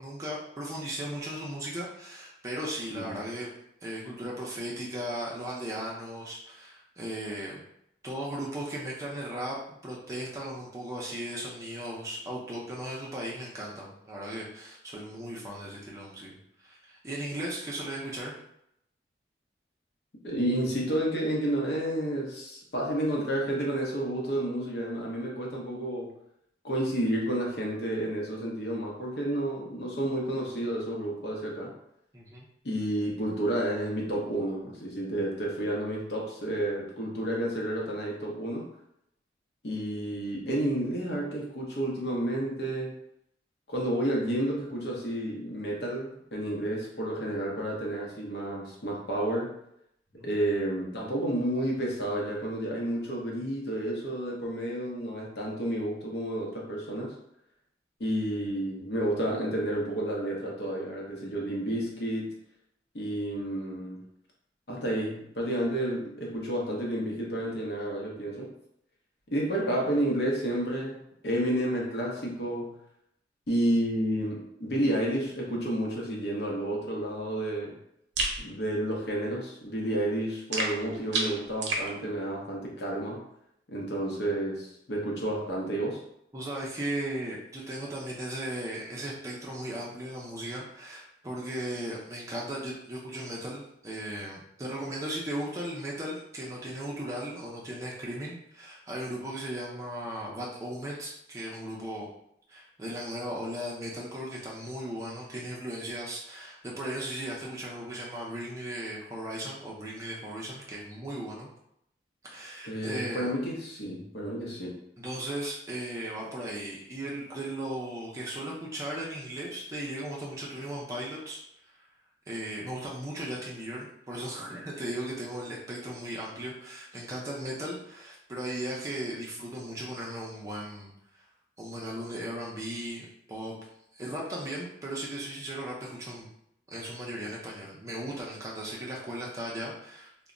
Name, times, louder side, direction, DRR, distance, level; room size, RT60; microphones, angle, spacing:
voice 1, 0.0-3.5 3.8-7.6 8.0-18.3 32.1-32.5 50.1-50.3 86.3-102.1 102.5-111.5 112.2-113.3 115.0-121.4 122.3-130.9 131.6-133.6 133.9-136.3 136.7-140.3, right 1 dB, 15° right, -4 dB, 0.5 m, -37 dB
voice 2, 2.9-3.2 20.2-26.1 26.6-31.7 32.6-38.6 39.6-42.9 43.7-49.5 50.2-57.1 58.0-62.3 62.9-64.0 64.7-68.5 69.3-72.8 73.5-77.7 78.4-83.2 83.7-86.0 112.6-114.7, right 1 dB, 65° left, -2 dB, 0.7 m, -30 dB
sound 1, 78.2-78.4 80.5-81.9, right 2 dB, 80° right, 0.6 m, -30 dB
2.1 x 2.1 x 3.7 m, 0.76 s
head